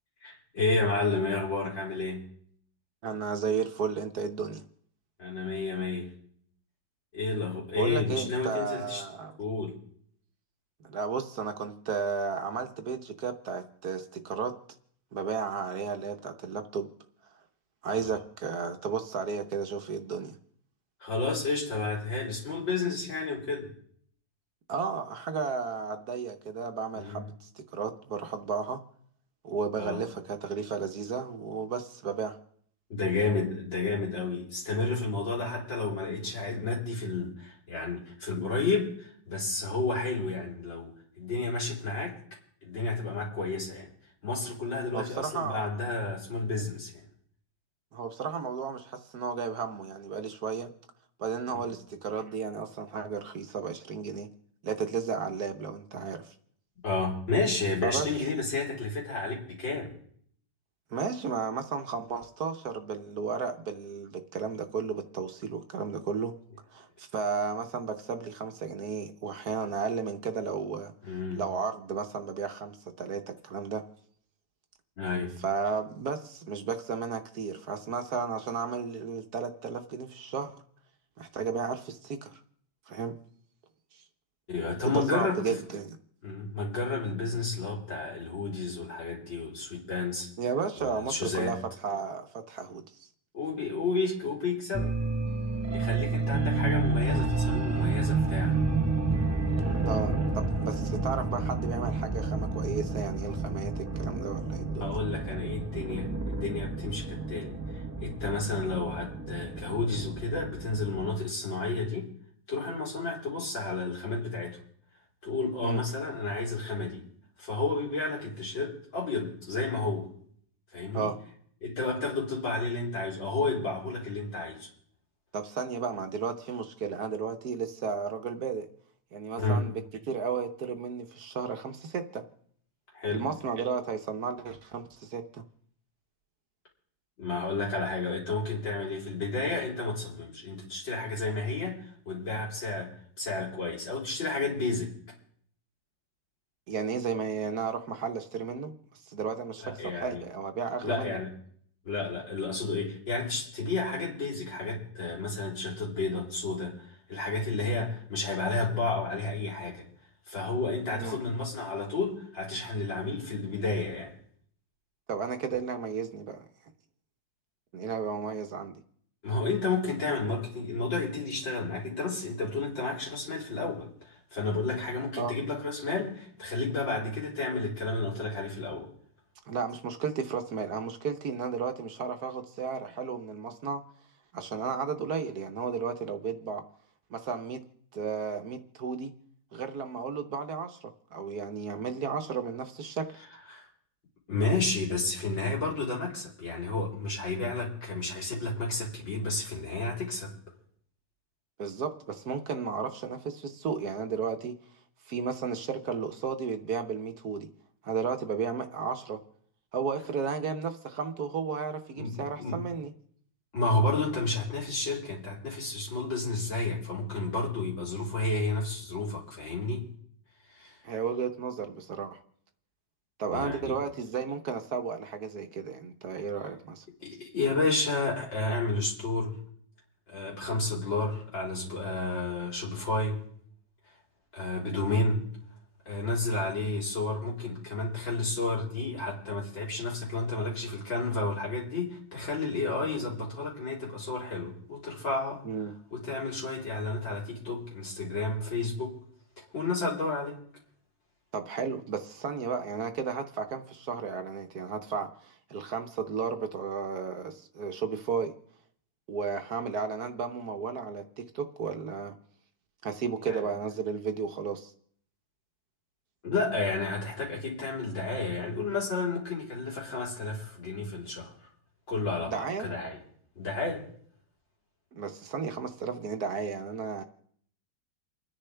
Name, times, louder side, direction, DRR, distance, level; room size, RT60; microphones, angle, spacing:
voice 1, 0.2-2.2 5.2-6.1 7.1-9.0 9.4-9.8 18.0-18.1 21.0-23.7 26.9-27.3 29.8-30.0 32.9-42.2 42.6-43.9 44.2-47.1 51.5-51.8 56.8-59.9 71.0-71.4 75.0-75.4 84.5-85.6 86.2-90.3 90.8-91.6 93.3-95.0 95.7-98.6 104.8-112.1 112.5-114.6 115.2-117.0 117.4-120.1 120.7-121.1 121.6-124.7 129.4-129.7 132.9-133.3 137.2-144.9 149.6-150.2 150.8-151.3 151.8-159.9 160.3-164.1 169.2-178.9 193.5-193.7 194.3-200.4 212.0-212.6 213.5-219.9 220.5-220.8 223.3-223.7 227.0-229.4 230.1-233.2 234.3-235.3 235.9-245.4 245.9-249.0 249.4-250.4 263.3-263.4 266.2-271.5 271.9-273.0 273.4-273.9, left 3 dB, 85° left, -4 dB, 4.6 m, -31 dB
voice 2, 3.0-4.6 7.8-9.4 10.8-14.5 15.1-16.9 17.8-20.4 24.7-28.8 29.4-32.4 44.9-45.7 47.9-50.7 51.2-54.3 54.6-56.3 57.8-58.1 60.9-66.3 66.7-70.9 71.4-72.7 73.0-73.8 75.4-80.6 81.2-82.4 82.9-83.2 84.8-85.9 90.4-91.6 91.8-92.9 99.8-104.9 115.6-115.8 120.9-121.2 125.3-128.7 129.1-129.8 130.1-132.2 133.1-135.4 146.7-148.7 149.0-151.2 160.9-161.2 165.1-166.5 167.7-168.8 175.2-175.3 179.5-183.8 184.3-186.6 187.1-187.6 187.9-189.1 189.5-193.1 201.6-204.6 205.1-207.5 207.8-209.2 209.7-212.9 220.8-222.2 223.2-226.8 245.4-245.7 251.3-258.3 259.1-262.1 262.8-264.7 272.3-272.7 274.9-277.0, right 6 dB, 60° right, 7 dB, 1.3 m, -33 dB
Melancholy Guitar, 94.7-111.1, right 3 dB, 20° right, 0.4 m, -30 dB
29.0 x 10.0 x 3.3 m, 0.63 s
omnidirectional pair, 2.0 m